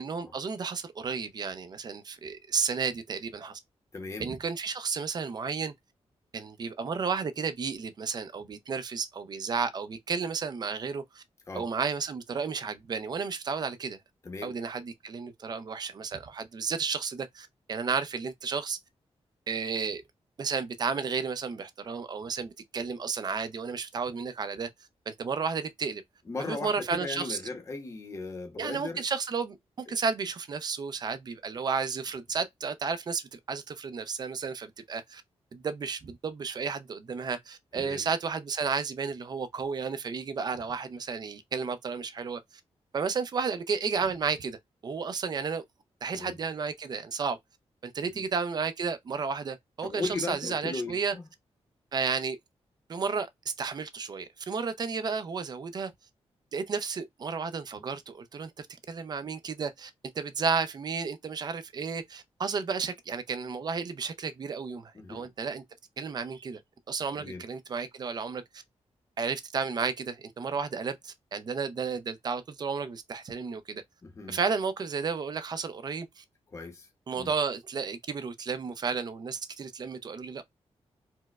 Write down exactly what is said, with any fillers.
إنهم أظن ده حصل قريب يعني مثلًا في السنة دي تقريبًا حصل، تمام. إن كان في شخص مثلًا معيّن كان بيبقى مرّة واحدة كده بيقلب مثلًا أو بيتنرفز أو بيزعّق أو بيتكلّم مثلًا مع غيره أو آه. معايا مثلًا بطريقة مش عاجباني وأنا مش متعوّد على كده، متعوّد تمام. إن حد يكلّمني بطريقة وِحشة مثلًا أو حد بالذات الشخص ده، يعني أنا عارف اللي أنت شخص آآ مثلًا بتعامل غيري مثلًا باحترام أو مثلًا بتتكلّم أصلًا عادي وأنا مش متعوّد منّك على ده، فأنت مرّة واحدة ليه بتقلب؟ مرّة ففي في مرّة واحدة فعلًا كده يعني من شخص غير أي يعني ممكن بوادر؟ شخص اللي هو ممكن ساعات بيشوف نَفْسه، ساعات بيبقى اللي هو عايز يفرض ساعات أنت عارف ناس بتبقى عايزة تفرض نَفْسها مثلًا فبتبقى بتدبّش بتضبّش في أي حد قدّامها، آآ تمام. ساعات واحد مثلًا عايز يبيّن اللي هو قوي يعني فبييجي بقى على واحد مثلًا يتكلّم معاه بطريقة مش حلوة، فمثلًا في واحد قبل كده إجى عمل معايا كده، وهو أصلًا يعني أنا مستحيل حد تمام. يعمل معايا كده يعني صعب، فأنت ليه تيجي إمم. تعمل معايا كده مرّة واحدة؟ فهو طب كان قُل لي شخص بقى أنت عزيز قُلت عليّا له إيه؟ شوية، آه. فيعني في مرّة استحملته شوية، في مرّة تانية بقى هو زوّدها لقيت نفسي مرّة واحدة انفجرت وقُلت له: "أنت بتتكلم مع مين كده؟ أنت بتزعّق في مين؟ أنت مش عارف إيه." حصل بقى شك يعني كان الموضوع هيقلب بشكلة كبيرة أوي يومها، اللي هو اهم. أنت لأ، أنت بتتكلم مع مين كده؟ أنت أصلًا عمرك تمام. اتكلمت معايا كده والّا عمرك عرفت تتعامل معايا كده؟ أنت مرّة واحدة قلبت! يعني ده أنا ده ده أنت على طول طول عمرك بتحترمني وكده. اهم. ففعلًا موقف زي ده باقول لك حصل قريب، كويس. إمم. الموضوع اتل كبر واتلم فعلًا والناس كتير اتلمت وقالوا لي: "لأ."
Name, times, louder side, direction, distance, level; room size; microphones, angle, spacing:
voice 1, 0.0-3.6 4.2-5.7 6.3-11.2 11.5-14.0 14.4-18.8 19.5-20.0 20.4-24.7 25.1-26.0 26.4-27.4 28.6-29.6 29.9-35.2 35.5-42.4 42.9-44.6 44.8-45.6 46.0-47.4 47.8-51.1 51.9-52.4 52.9-55.9 56.5-59.9 60.2-65.6 66.0-66.6 66.9-68.4 69.2-73.8 74.3-76.2 77.1-80.4, right 5 dB, 40° right, 0.4 m, -32 dB
voice 2, 3.9-4.3 11.5-11.7 14.2-14.6 26.3-29.0 29.9-30.0 37.7-38.1 46.1-46.4 48.1-48.2 49.8-51.2 64.9-65.3 67.2-67.4 74.0-74.4 76.5-76.9 77.2-77.3, left 3 dB, 25° left, 0.6 m, -37 dB
4.3 x 2.0 x 2.3 m
wide cardioid pair, 180°, 11 cm